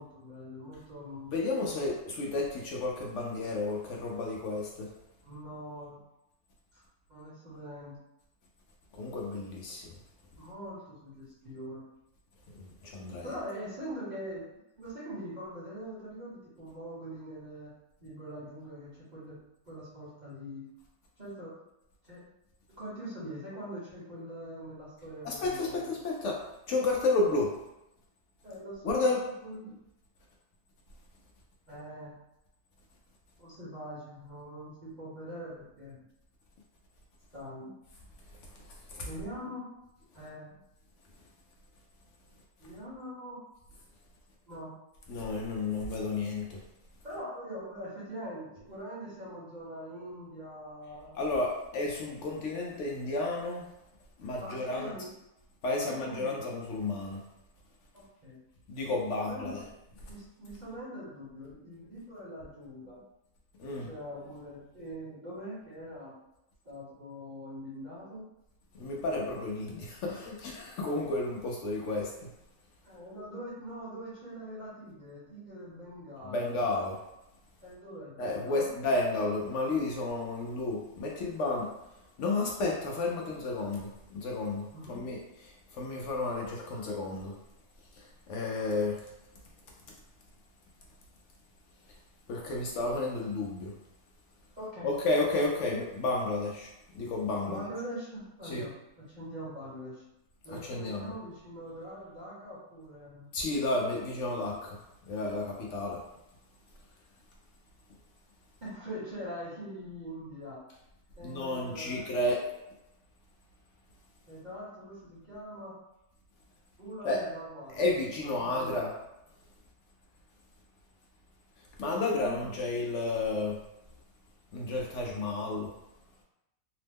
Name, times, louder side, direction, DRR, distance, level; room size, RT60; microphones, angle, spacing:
voice 1, 0.0-1.4 1.7-1.8 5.2-6.0 7.1-8.0 10.4-11.8 13.2-14.5 14.8-17.7 18.0-19.4 19.7-20.6 21.2-21.5 22.0-22.2 22.8-25.8 28.4-29.2 29.4-29.8 31.7-32.1 33.4-36.0 37.3-37.7 39.1-39.6 40.1-40.6 42.6-43.4 44.5-44.7 47.0-51.2 54.4-55.1 55.8-56.4 57.9-58.4 59.2-59.6 60.0-63.0 63.6-66.1 66.6-68.2 72.8-76.5 77.6-78.8 84.7-85.0 94.6-94.9 97.4-100.0 100.4-103.3 108.6-110.6 111.2-112.1 114.3-115.8 116.8-118.7 121.8-122.7, equal, 35° right, -8 dB, 0.8 m, -43 dB
voice 2, 1.3-4.9 8.9-10.0 12.5-13.3 25.2-26.4 26.7-27.5 28.8-29.2 38.9-39.1 45.1-46.6 51.2-53.6 54.2-54.9 55.6-57.2 58.7-59.6 63.6-63.9 68.7-72.1 76.3-77.0 78.2-81.7 82.2-85.2 85.7-87.3 88.0-89.0 92.3-93.7 94.8-96.7 96.9-97.6 98.4-98.6 100.5-101.1 103.3-104.8 105.1-106.0 111.2-112.4 117.0-117.2 117.7-118.9 121.8-123.6 124.5-125.7, left 2 dB, 70° left, -1 dB, 0.7 m, -32 dB
2.9 x 2.0 x 3.4 m, 0.90 s
omnidirectional pair, 1.6 m